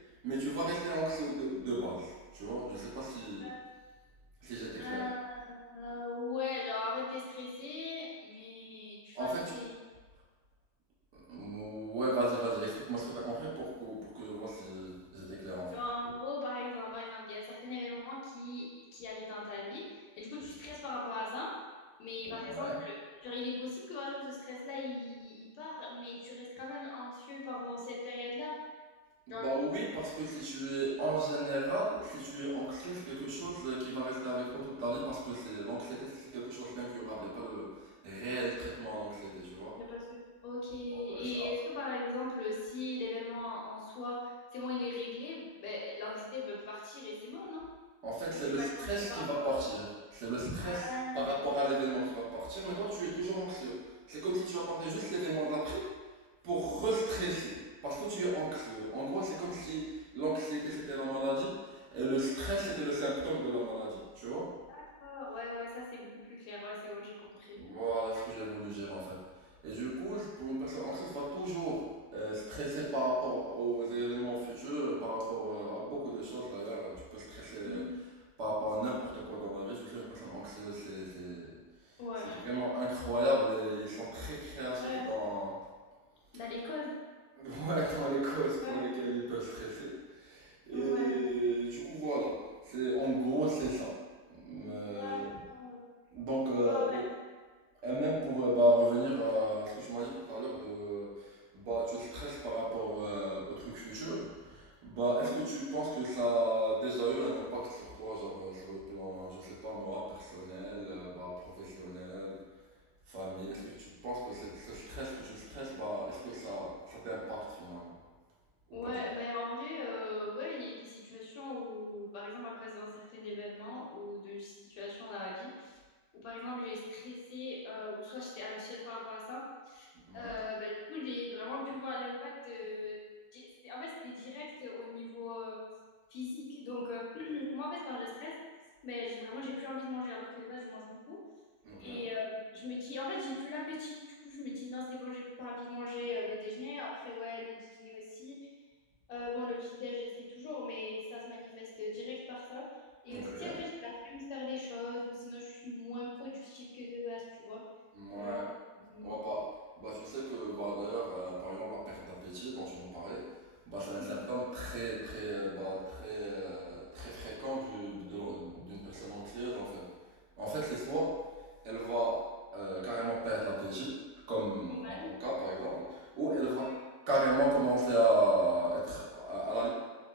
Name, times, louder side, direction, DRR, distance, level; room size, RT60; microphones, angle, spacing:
voice 1, 0.2-3.5 4.4-5.0 9.1-9.6 11.1-15.8 22.2-22.8 29.3-37.8 38.0-39.8 41.1-41.5 48.0-50.9 51.1-53.8 54.1-55.9 56.4-57.5 57.8-64.5 67.6-69.2 69.6-71.9 72.1-77.8 78.4-81.5 82.2-85.5 87.4-93.9 94.3-95.3 96.1-97.0 97.8-112.4 113.1-117.9 118.7-118.9 130.1-130.3 141.6-142.0 153.1-153.5 157.9-158.4 159.0-159.5 159.8-163.3 163.7-169.8 170.4-171.1 171.6-172.2 172.5-173.9 174.3-176.7 177.1-179.7, right 1 dB, 65° right, -7 dB, 1.1 m, -35 dB
voice 2, 4.8-9.7 15.7-21.5 22.0-28.5 29.3-29.5 39.8-47.6 48.3-48.7 49.0-49.5 50.6-51.5 64.7-67.6 68.1-68.2 77.6-78.0 82.0-82.5 84.6-85.1 86.3-87.0 88.6-88.8 90.7-91.2 94.7-95.8 96.6-97.0 105.1-105.4 113.4-113.6 118.7-125.8 126.1-129.9 130.1-133.0 133.3-135.6 136.1-138.3 138.8-141.2 141.8-148.5 149.1-152.7 153.0-157.6 158.2-158.5 158.9-159.2 163.9-164.2 174.7-175.1 176.5-176.8 179.6-179.7, left 2 dB, 80° left, -5 dB, 1.6 m, -40 dB
3.7 x 2.1 x 2.2 m, 1.4 s
omnidirectional pair, 2.4 m